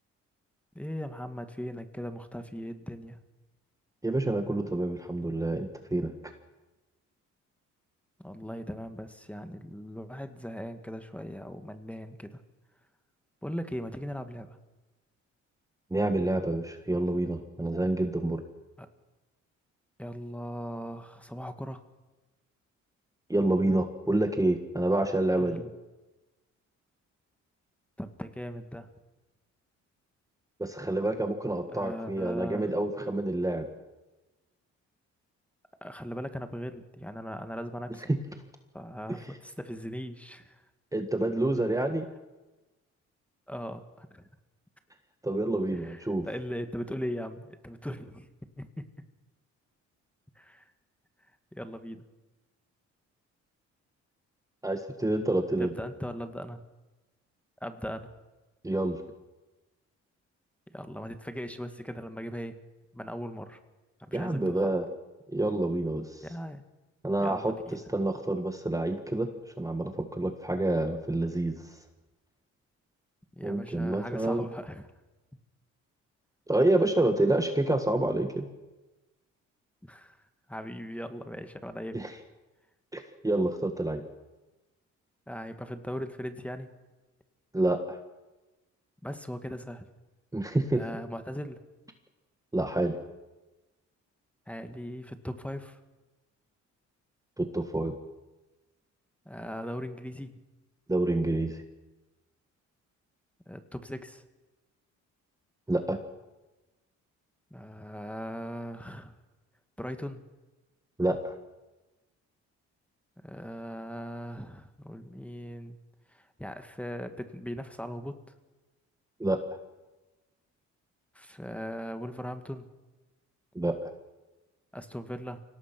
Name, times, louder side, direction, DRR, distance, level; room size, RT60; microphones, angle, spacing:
voice 1, 0.8-3.2 8.2-12.4 13.4-14.6 18.8-18.9 20.0-21.8 25.4-25.7 28.0-28.9 31.7-32.7 35.8-38.1 38.7-40.6 43.5-44.3 45.7-48.3 48.6-48.9 50.4-50.6 51.5-52.0 55.6-56.6 57.6-58.1 60.7-62.6 62.9-63.6 64.1-64.7 66.2-66.6 67.2-67.8 73.4-74.9 79.9-80.2 80.5-82.0 85.3-86.7 89.0-89.9 90.7-91.6 94.5-95.8 99.3-100.4 103.5-104.2 107.5-109.1 109.8-110.2 113.2-115.8 116.1-118.2 121.2-122.6 124.7-125.4, equal, 5° left, 9 dB, 1.8 m, -39 dB
voice 2, 4.0-6.1 15.9-18.4 23.3-25.6 30.6-33.7 40.9-42.1 45.2-46.3 54.6-55.7 58.6-59.0 64.1-64.8 65.3-66.2 67.0-69.3 69.6-71.8 73.4-74.5 76.5-78.5 81.9-82.1 82.9-84.0 87.5-88.0 90.3-90.8 92.5-93.0 97.4-97.9 100.9-101.6 105.7-106.0 111.0-111.3 119.2-119.4 123.5-123.9, right 2 dB, 10° right, 6 dB, 1.5 m, -28 dB
25.0 x 18.0 x 6.0 m, 1.1 s
cardioid pair, 90°, 30 cm